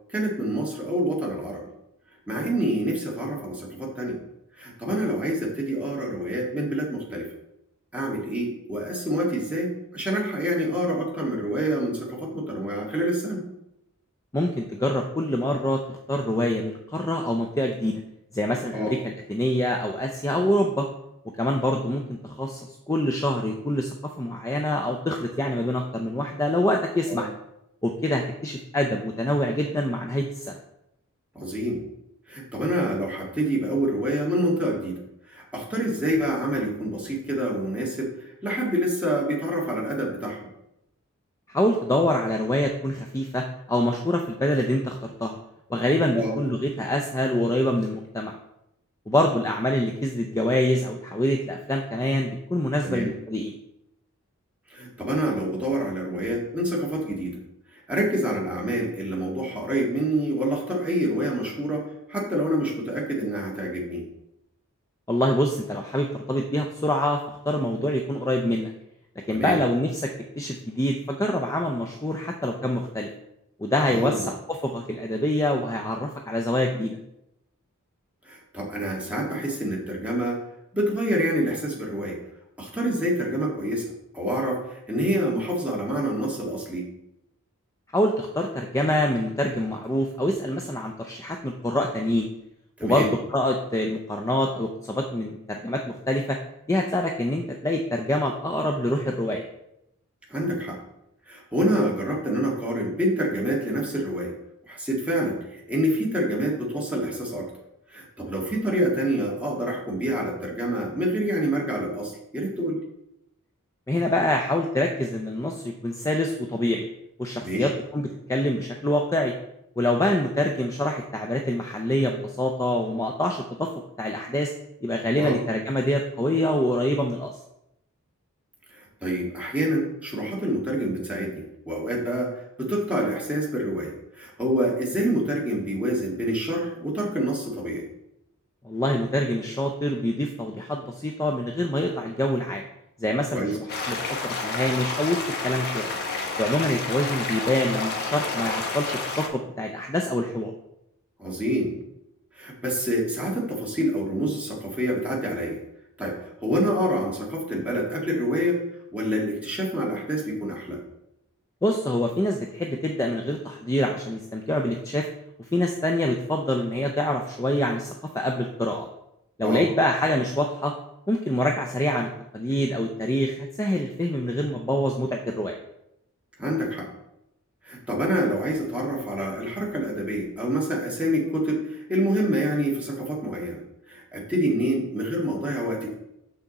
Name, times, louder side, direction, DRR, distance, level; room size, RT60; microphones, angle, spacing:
voice 1, 0.1-1.7 2.3-4.2 4.6-7.3 7.9-13.5 18.7-19.0 27.1-27.3 31.4-31.8 32.3-35.0 35.3-40.4 46.1-46.4 52.8-53.1 54.7-57.4 57.9-64.1 69.3-69.6 73.9-74.3 78.2-80.4 80.7-82.2 82.6-86.9 92.8-93.1 100.3-100.8 101.3-104.3 104.7-107.5 107.9-112.8 117.4-117.7 125.1-125.4 128.7-137.9 143.3-143.6 151.2-151.8 152.4-155.6 156.0-158.6 158.9-160.8 169.4-169.7 176.4-176.9 177.6-183.6 183.9-186.0, right 1 dB, 5° right, -3 dB, 1.7 m, -27 dB
voice 2, 14.3-18.0 18.3-20.9 21.4-27.3 27.8-30.6 41.5-45.4 45.7-48.4 49.1-53.5 65.1-68.7 69.3-73.1 73.6-77.0 87.9-92.3 92.8-96.4 96.7-99.4 113.9-116.9 117.2-119.3 119.8-123.7 124.0-124.5 124.8-127.3 138.6-142.6 143.0-143.5 143.9-145.9 146.4-150.5 161.6-165.1 165.5-168.9 169.4-170.7 171.1-172.1 172.3-175.6, left 1 dB, 15° left, 3 dB, 0.5 m, -25 dB
sound 1, 143.7-149.3, left 3 dB, 50° left, 1.0 m, -30 dB
6.6 x 5.9 x 4.0 m, 0.84 s
head